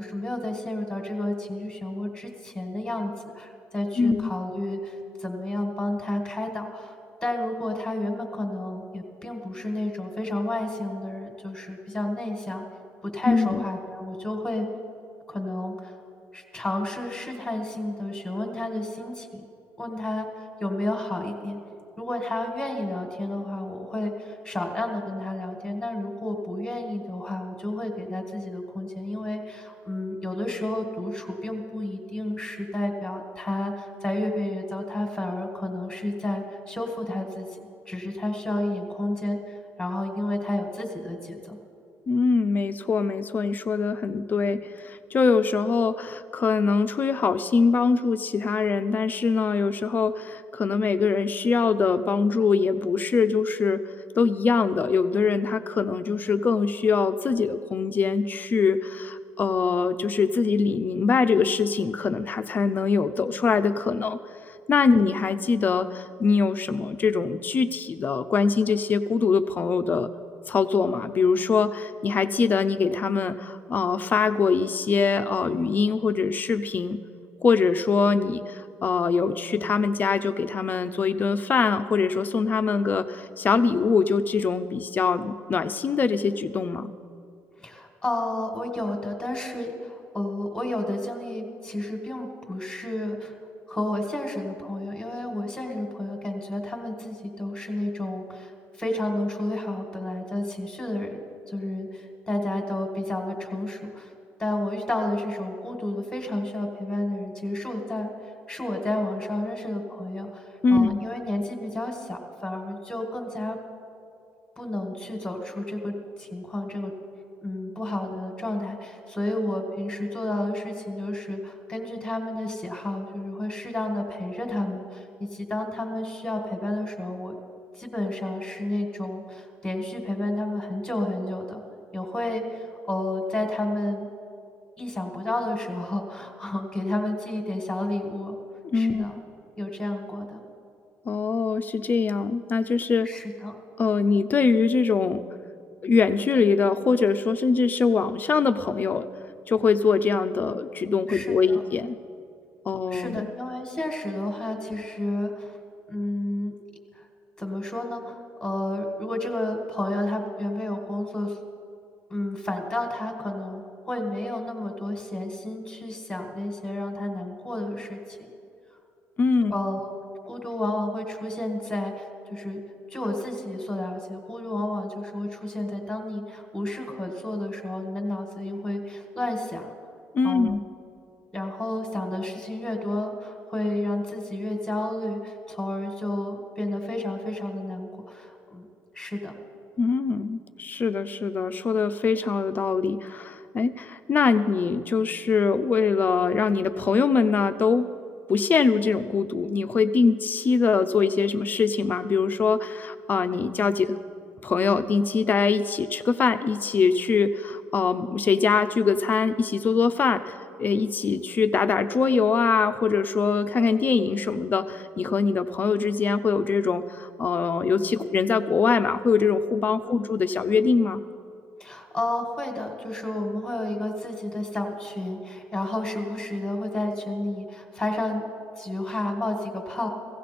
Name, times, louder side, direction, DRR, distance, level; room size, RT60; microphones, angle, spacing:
voice 1, 0.0-12.6 13.0-14.7 15.3-16.0 16.3-19.4 19.8-21.6 22.0-37.5 37.9-41.6 87.6-93.4 93.7-98.5 98.8-101.2 101.5-104.1 104.4-108.1 108.5-113.6 114.6-116.9 117.4-127.4 127.7-131.6 131.9-134.1 134.8-138.4 138.7-139.2 139.6-140.4 143.0-143.6 151.1-151.6 152.9-155.6 155.9-156.5 156.9-157.1 157.4-161.4 162.1-168.3 169.5-169.9 170.3-172.6 172.9-179.7 180.2-180.5 181.3-188.7 188.9-189.3 219.8-220.0 221.6-228.2 228.6-229.9, left 1 dB, 10° left, 1 dB, 1.6 m, -31 dB
voice 2, 4.0-4.3 13.2-13.6 42.1-53.8 54.1-64.2 64.7-70.1 70.5-77.0 77.4-86.9 110.6-111.0 138.6-139.1 141.1-143.2 143.8-145.2 145.8-149.1 149.5-152.0 152.7-153.3 169.2-169.5 180.1-180.6 189.8-197.9 198.3-204.0 204.4-221.0, left 5 dB, 35° left, 11 dB, 0.6 m, -23 dB
16.5 x 16.0 x 4.2 m, 2.4 s
cardioid pair, 125°, 5 cm